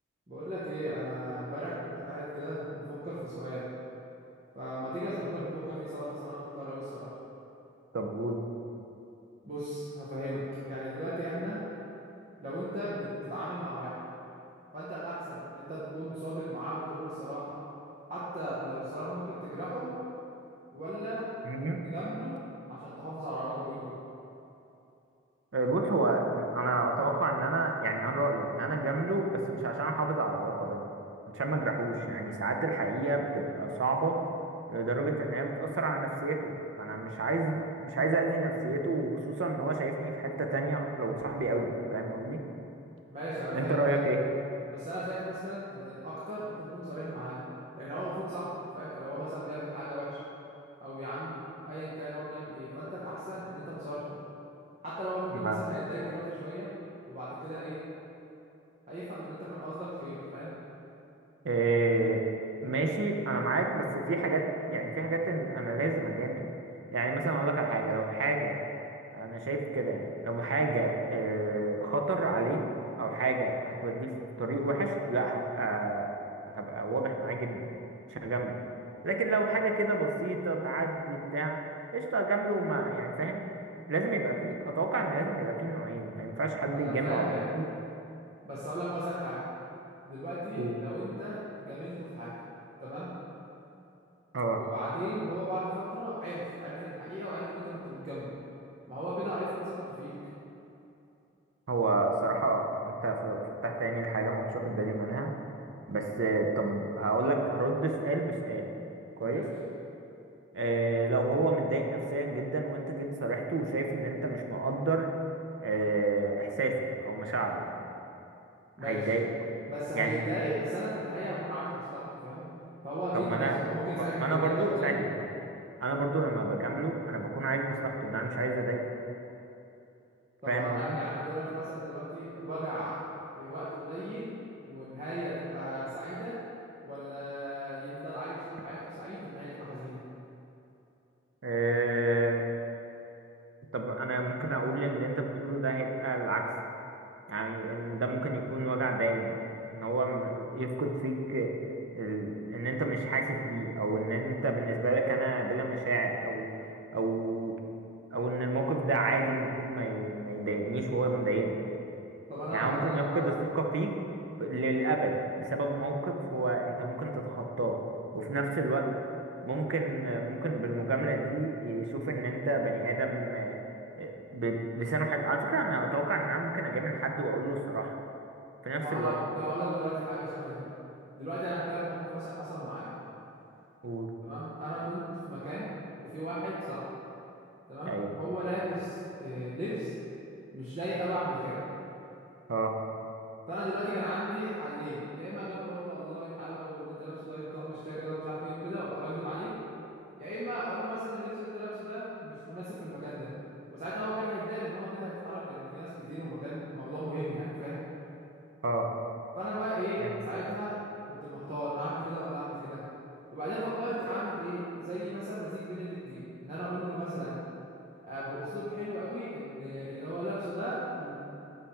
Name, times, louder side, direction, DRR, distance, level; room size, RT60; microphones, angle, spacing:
voice 1, 0.3-3.7 4.5-7.1 9.4-11.6 12.4-13.9 14.7-17.5 18.1-19.9 20.7-21.3 21.9-22.4 22.7-23.9 43.1-44.0 44.7-47.4 47.7-50.2 50.8-54.2 54.8-56.7 57.1-57.8 58.9-60.5 86.7-87.5 88.4-89.5 90.0-92.3 92.8-93.1 94.6-98.3 98.9-100.1 109.1-109.5 118.8-119.1 119.7-122.5 122.8-125.0 130.4-132.9 133.4-134.3 134.7-136.3 136.8-140.0 162.3-163.2 178.8-180.7 181.1-182.9 184.2-185.7 186.0-186.9 187.7-188.9 189.2-189.9 190.5-191.6 193.5-199.5 200.2-203.3 203.7-207.8 209.3-210.8 211.2-212.8 213.3-217.4 218.0-221.1, equal, 35° right, -8 dB, 1.0 m, -36 dB
voice 2, 7.9-8.4 21.5-21.8 25.5-30.9 31.3-34.2 34.7-42.4 43.5-44.2 55.3-55.6 61.4-62.2 62.6-66.4 66.9-68.6 69.1-72.6 73.0-74.1 74.4-76.1 76.5-77.7 78.1-78.6 79.0-81.6 81.9-83.4 83.9-87.7 90.6-90.7 94.3-94.6 101.7-105.3 105.9-108.7 109.2-109.5 110.5-115.1 115.6-117.6 118.8-119.3 119.9-120.2 123.1-123.6 124.0-125.3 125.8-128.9 130.5-131.0 141.4-142.5 143.7-146.5 147.3-149.3 149.7-151.5 151.9-156.5 156.9-157.6 158.1-161.6 162.5-164.0 164.4-167.8 168.1-168.9 169.4-173.6 174.0-178.0 178.6-179.1 183.8-184.1 187.9-188.1 192.5-192.8 208.6-208.9 210.0-210.2, right 2 dB, 85° right, 4 dB, 0.6 m, -30 dB
5.6 x 5.5 x 4.3 m, 2.8 s
head